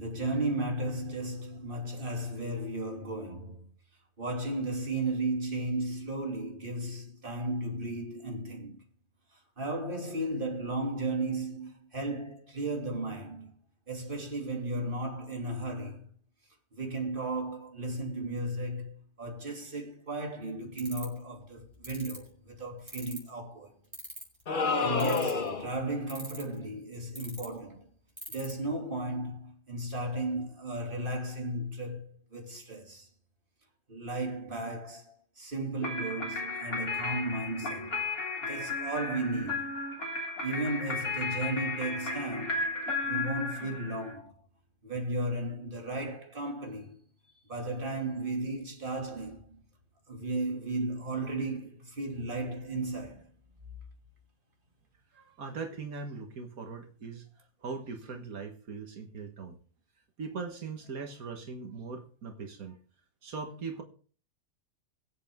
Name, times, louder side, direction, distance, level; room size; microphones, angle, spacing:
voice 1, 0.0-3.7 4.2-8.8 9.3-13.5 13.9-16.1 16.7-23.8 24.8-27.9 28.3-33.1 33.9-38.1 38.4-39.8 40.4-44.4 44.8-47.0 47.5-49.6 50.1-53.3, right 2 dB, 35° right, 2.9 m, -35 dB
sound 1, 20.8-21.2 21.8-22.2 22.9-23.3 23.9-24.4 25.0-25.5 26.1-26.6 27.2-27.5 28.2-28.5, right 1 dB, 20° right, 6.1 m, -41 dB
sound 2, 24.5-25.8, left 4 dB, 40° left, 1.1 m, -29 dB
sound 3, 35.8-44.1, left 3 dB, 75° left, 3.9 m, -34 dB
voice 2, 55.1-57.3 57.6-59.6 60.2-62.8 63.2-63.8, right 4 dB, 80° right, 2.0 m, -40 dB
22.5 x 8.1 x 3.6 m
omnidirectional pair, 1.5 m